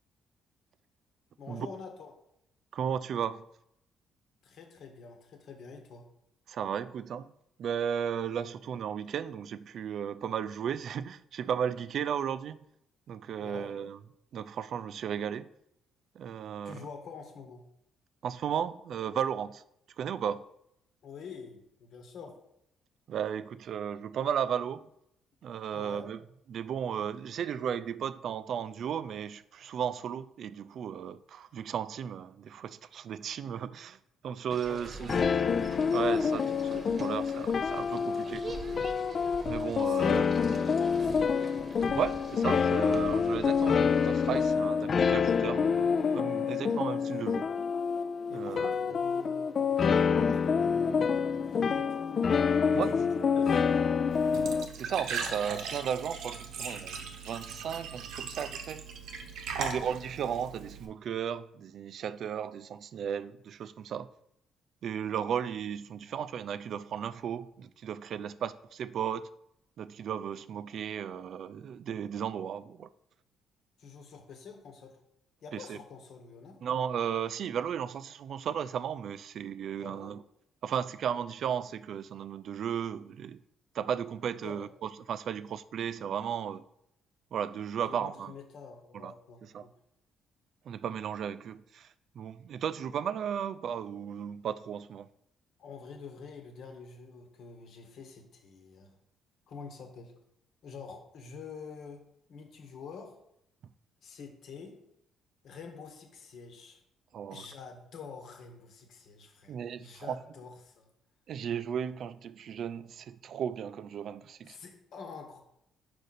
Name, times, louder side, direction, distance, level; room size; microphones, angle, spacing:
voice 1, 1.4-2.1 4.4-6.0 13.4-13.7 16.6-17.6 21.0-22.3 25.7-26.0 34.7-35.6 36.2-36.3 39.8-41.7 48.3-52.4 52.8-54.1 59.6-59.8 73.8-75.0 75.4-76.6 79.8-80.1 84.4-84.7 87.9-89.7 95.6-98.9 99.5-100.1 100.6-102.0 102.3-103.1 104.0-104.8 105.4-106.8 107.3-110.9 114.4-115.4, left 5 dB, 70° left, 1.2 m, -46 dB
voice 2, 2.7-3.5 6.5-7.3 7.6-12.7 13.1-14.0 14.3-15.5 16.2-16.9 18.2-19.6 20.0-20.4 23.1-24.9 25.4-26.2 26.5-34.0 34.2-35.2 35.9-36.4 36.7-38.6 39.5-40.3 42.0-47.5 48.3-48.7 52.7-52.9 54.8-58.8 59.4-64.1 64.8-69.3 69.8-72.9 75.5-75.8 76.6-80.2 80.6-83.4 83.7-86.6 87.3-88.3 88.9-89.1 89.5-89.7 90.7-91.9 92.1-95.1 107.1-107.4 109.5-110.2 111.3-114.6, right 8 dB, 65° right, 0.3 m, -35 dB
sound 1, 34.5-44.5, right 3 dB, 40° right, 0.9 m, -46 dB
sound 2, 35.1-54.7, left 6 dB, 50° left, 0.3 m, -27 dB
Glass / Trickle dribble / Fill (with liquid), 54.1-60.9, right 5 dB, 80° right, 0.8 m, -39 dB
5.1 x 4.9 x 4.2 m
cardioid pair, 80°, 0 cm